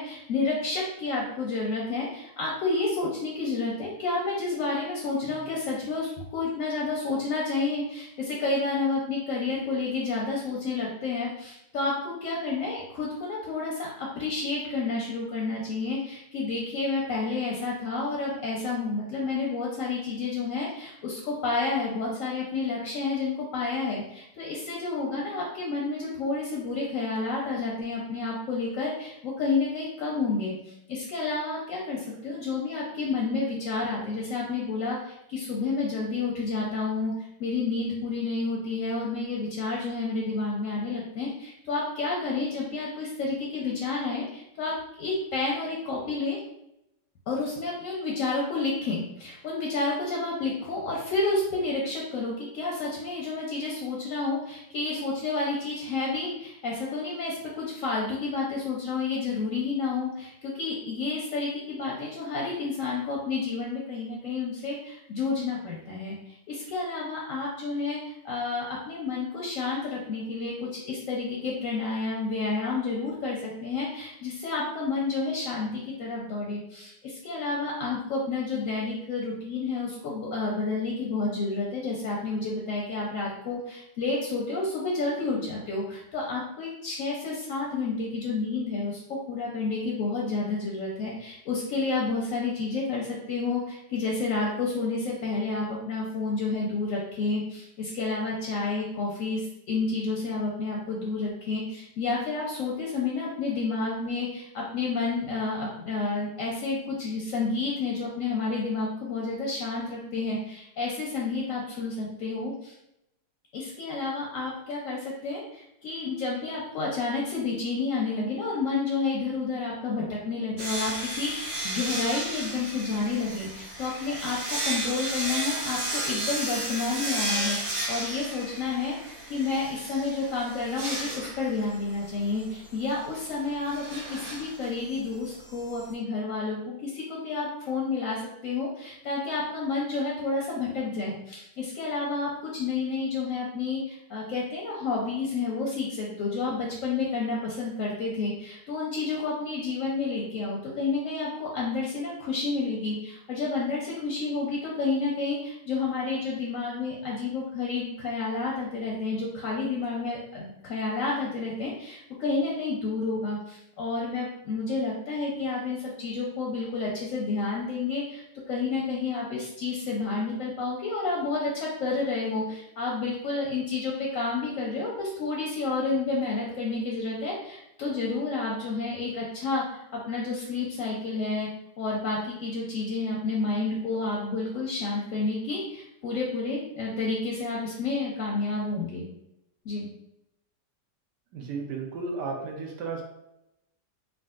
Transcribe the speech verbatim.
निरीक्षक की आपको ज़रूरत है। आपको ये सोचने की ज़रूरत है, क्या मैं जिस बारे में सोच रहा हूँ, क्या सच में उसको इतना ज़्यादा सोचना चाहिए? जैसे कई बार हम अपने करियर को लेके ज़्यादा सोचने लगते हैं, तो आपको क्या करना है, खुद को ना थोड़ा-सा अप्रिशिएट करना शुरू करना चाहिए कि देखिए मैं पहले ऐसा था और अब ऐसा हूँ। मतलब मैंने बहुत सारी चीज़ें जो हैं उसको पाया है, बहुत सारे अपने लक्ष्य हैं जिनको पाया है। तो इससे जो होगा ना, आपके मन में जो थोड़े-से बुरे ख़यालात आ जाते हैं अपने आप को लेकर, वो कहीं न कहीं कम होंगे। इसके अलावा आप क्या कर सकते हो, जो भी आपके मन में विचार आते हैं, जैसे आपने बोला कि सुबह मैं जल्दी उठ जाता हूँ, मेरी नींद पूरी नहीं होती है और मैं ये विचार जो है मेरे दिमाग में आने लगते हैं। तो आप क्या करें, जब भी आपको इस तरीके के विचार आएँ, तो आप एक पेन और एक कॉपी लें और उसमें अपने उन विचारों को लिखें। उन विचारों को जब आप लिखो और फिर उस पे निरीक्षक करो कि क्या सच में ये जो मैं चीज़ें सोच रहा हूँ, कि ये सोचने वाली चीज़ है भी? ऐसा तो नहीं मैं इस पे कुछ फालतू की बातें सोच रहा हूँ, ये ज़रूरी ही ना हो? क्योंकि ये इस तरीके की बातें जो हर एक इंसान को अपने जीवन में कहीं न कहीं उनसे जूझना पड़ता है। इसके अलावा आप जो है अ, अपने मन को शांत रखने के लिए कुछ इस तरीके के प्राणायाम, व्यायाम ज़रूर कर सकते हैं, जिससे आपका मन जो है शांति की तरफ दौड़े। इसके अलावा आपको अपना जो दैनिक रूटीन है उसको अ, बदलने की बहुत ज़रूरत है। जैसे आपने मुझे बताया कि आप रात को लेट सोते हो और सुबह जल्दी उठ जाते हो, तो आपको एक छह से सात घंटे की जो नींद है उसको पूरा करने की बहुत ज़्यादा ज़रूरत है। उसके लिए आप बहुत सारी चीज़ें कर सकते हो कि जैसे रात को सोने से पहले आप अपना फ़ोन जो है दूर रखें। इसके अलावा चाय, कॉफ़ी, इन चीज़ों से आप अपने आप को दूर रखें। या फिर आप सोते समय ना अपने दिमाग में, अपने मन अ, अप अ, ऐसे कुछ संगीत हैं जो अपने हमारे दिमाग को बहुत ज़्यादा शांत रखते हैं, ऐसे संगीत आप सुन सकते हो। इसके अलावा आप क्या कर सकते हैं कि जब भी आपको अचानक से बेचैनी आने लगे ना और मन जो है इधर-उधर आपका भटकने लगे और आप किसी गहराई में एकदम से जाने लगे, तो अपने आप को कंट्रोल करना है, आपको एकदम वर्तमान में आना है और ये सोचना है कि मैं इस समय जो काम कर रहा हूँ मुझे उस पर ध्यान देना चाहिए। या उस समय आप अपने किसी भी करीबी दोस्त को, अपने घर वालों को, किसी को भी आप फ़ोन मिला सकते हो, ताकि आपका मन जो है थोड़ा-सा भटक जाए। इसके अलावा आप कुछ नई-नई जो है अपनी अ, कहते हैं ना हॉबीज़ हैं वो सीख सकते हो, जो आप बचपन में करना पसंद करते थे। तो उन चीज़ों को अपने जीवन में लेके आओ, तो कहीं न कहीं आपको अंदर से ना खुशी मिलेगी और जब अंदर से खुशी होगी तो कहीं न कहीं जो हमारे जो दिमाग में अजीबो-गरीब ख़यालात आते रहते हैं, जो खाली दिमाग में अ, ख़यालात आते रहते हैं, वो कहीं न कहीं दूर होगा। और मैं मुझे लगता है कि आप इन सब चीज़ों को बिल्कुल अच्छे से ध्यान देंगे, तो कहीं न कहीं आप इस चीज़ से बाहर निकल पाओगे और आप बहुत अच्छा कर रहे हो। आप बिल्कुल इन चीज़ों पे काम भी कर रहे हो, बस थोड़ी-सी और इन पे मेहनत करने की ज़रूरत है। तो ज़रूर आप जो है एक अच्छा अपना जो स्लीप साइकिल है और बाकी की जो चीज़ें हैं, अपने माइंड को आप बिल्कुल शांत करने की पूरे-पूरे अ, तरीके से आप इसमें कामयाब होंगे। जी। जी, बिल्कुल, आपने जिस तरह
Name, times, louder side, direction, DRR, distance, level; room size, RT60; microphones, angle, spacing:
voice 1, 0.0-46.4 47.3-112.7 113.5-181.5 181.8-189.1 189.6-189.9, left 3 dB, 65° left, -3 dB, 0.8 m, -30 dB
sound 1, 120.6-135.9, right 1 dB, 50° right, 0.6 m, -34 dB
voice 2, 191.3-193.0, right 4 dB, 85° right, 1 dB, 1.3 m, -33 dB
3.5 x 2.3 x 2.4 m, 0.84 s
omnidirectional pair, 1.8 m